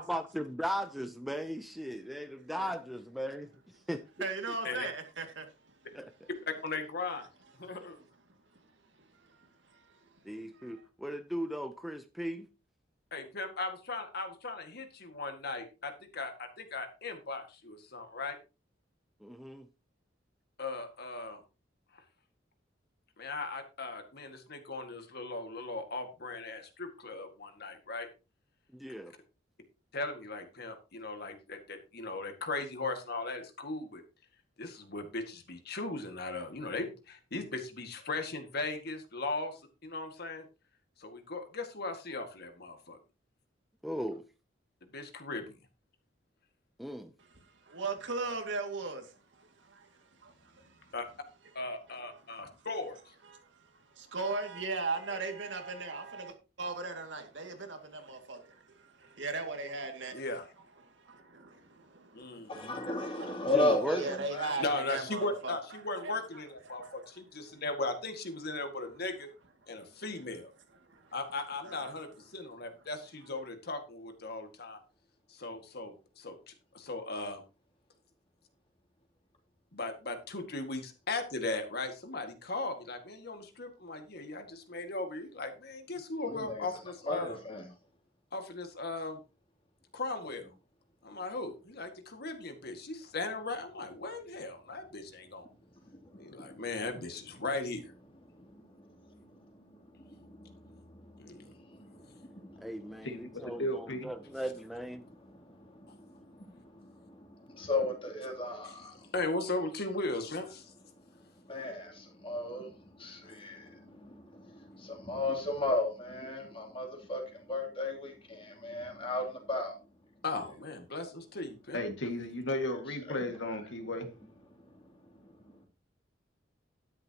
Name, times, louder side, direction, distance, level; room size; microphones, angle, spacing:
voice 1, 0.0-3.5 3.9-4.0 5.9-6.1 10.3-12.5 19.2-19.7 28.7-29.1 43.8-44.2 46.8-47.1 63.5-64.3 102.6-105.0, equal, ahead, 0.6 m, -37 dB
voice 2, 4.2-5.5 9.3-10.0 10.5-10.8 47.7-49.9 50.2-50.9 53.3-53.4 53.9-60.2 60.8-62.5 63.2-63.3 64.0-65.5 66.0-66.2 66.8-66.9 70.9-71.1 71.6-71.9, right 3 dB, 75° right, 2.3 m, -38 dB
voice 3, 6.6-7.3 7.6-8.0 13.1-18.4 20.6-21.4 23.2-28.1 29.9-34.0 34.6-40.5 41.0-43.0 44.9-45.6 50.9-51.0 51.5-53.1 60.1-60.5 62.1-62.8 64.6-69.3 69.7-70.5 71.1-74.8 75.3-77.4 79.7-87.4 88.3-89.2 89.9-90.5 91.0-95.5 96.2-97.9 101.2-101.5 109.1-110.7 113.2-113.3 120.2-121.8, left 2 dB, 60° left, 2.0 m, -38 dB
voice 4, 62.5-64.6 86.3-86.7 87.1-87.7 95.9-96.6 98.3-103.1 105.0-109.1 111.0-119.8 122.7-123.2 124.5-125.7, left 2 dB, 30° left, 3.1 m, -37 dB
voice 5, 103.0-104.1 121.7-124.1, left 1 dB, 90° left, 2.1 m, -35 dB
12.0 x 10.5 x 2.9 m
head